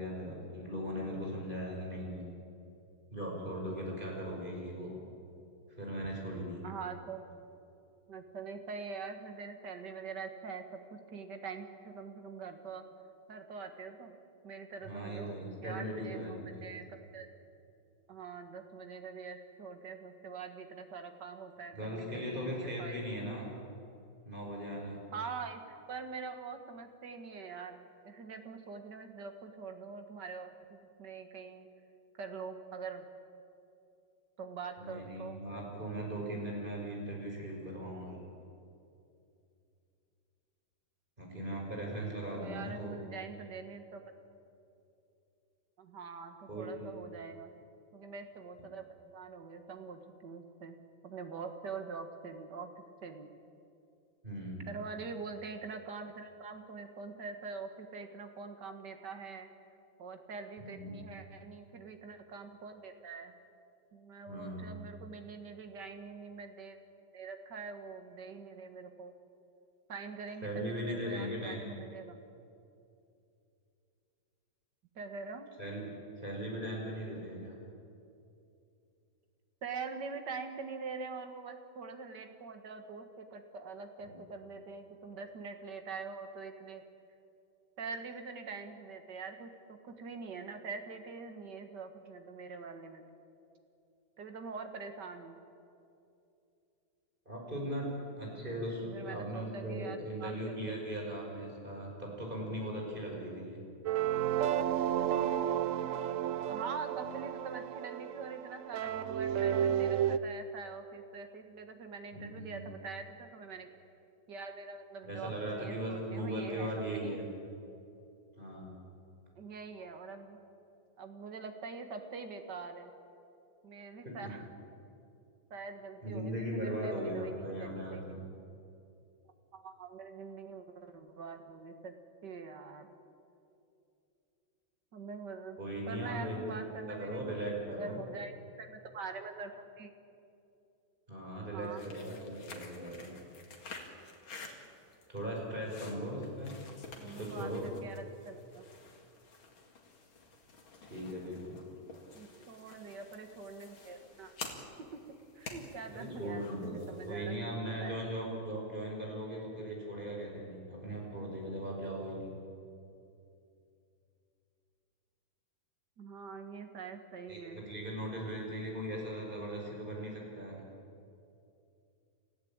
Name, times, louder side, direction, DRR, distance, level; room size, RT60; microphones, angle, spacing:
voice 1, 0.0-2.3 3.1-5.0 5.8-6.6 14.8-16.7 21.7-23.4 24.3-25.0 34.8-38.2 41.2-43.0 46.5-46.9 54.2-54.7 60.6-61.0 64.3-64.7 70.4-71.7 75.6-75.9 76.2-77.6 84.0-84.2 97.3-97.9 98.2-103.6 112.1-112.6 115.0-117.2 118.4-118.8 124.0-124.1 126.0-128.2 135.6-138.0 141.1-143.1 145.1-146.5 147.0-147.7 150.9-151.6 155.9-162.3 167.3-170.6, right 1 dB, 25° right, -1 dB, 5.7 m, -39 dB
voice 2, 6.6-7.2 8.1-12.8 13.3-14.2 14.4-16.8 17.1-17.3 18.1-23.0 25.1-31.7 32.1-33.0 34.4-35.4 42.3-44.1 45.8-47.5 47.9-48.9 49.1-50.8 51.0-53.3 54.7-59.5 60.0-63.3 63.9-66.8 67.1-69.1 69.9-72.2 75.0-75.5 79.6-86.8 87.8-93.0 94.2-95.4 98.8-100.8 106.4-113.7 114.3-117.2 119.4-120.4 121.0-122.9 123.6-124.5 125.5-128.0 129.5-132.0 132.2-133.0 134.9-135.6 135.9-139.9 141.4-141.9 147.0-148.6 152.1-154.3 154.9-155.0 155.3-158.0 166.0-167.7, right 5 dB, 55° right, 6 dB, 2.3 m, -44 dB
sound 1, 103.9-110.2, right 10 dB, 80° right, 0.7 m, -32 dB
sound 2, 141.6-157.2, left 3 dB, 75° left, 3.0 m, -51 dB
29.0 x 15.0 x 8.9 m, 2.7 s
omnidirectional pair, 2.2 m